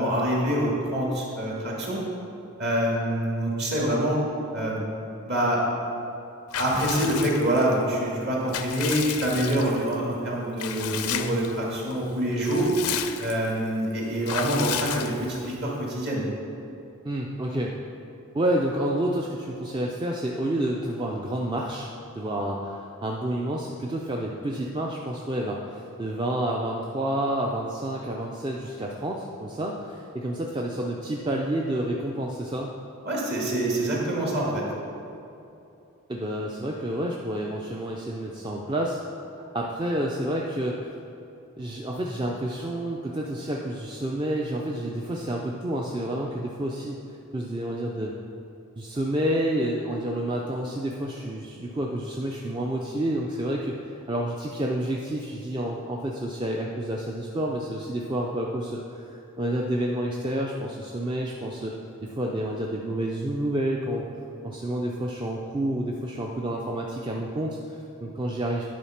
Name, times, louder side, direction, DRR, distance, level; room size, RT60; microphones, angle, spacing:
voice 1, 0.0-2.0 2.6-4.2 4.5-4.8 5.3-5.6 6.6-12.7 13.2-16.3 33.1-34.6, right 1 dB, 50° right, -4 dB, 1.8 m, -26 dB
Water / Bathtub (filling or washing) / Liquid, 6.5-7.7 8.2-9.9 10.6-11.5 11.9-12.0 12.3-13.5 14.2-15.5, left 9 dB, 80° left, 0.5 m, -32 dB
voice 2, 17.0-17.7 18.3-21.9 22.1-32.7 36.1-39.0 39.5-41.0 41.6-47.0 47.3-48.1 48.8-61.8 62.0-64.0 64.4-68.6, right 1 dB, 20° right, -1 dB, 0.4 m, -29 dB
10.0 x 4.3 x 5.7 m, 2.7 s
head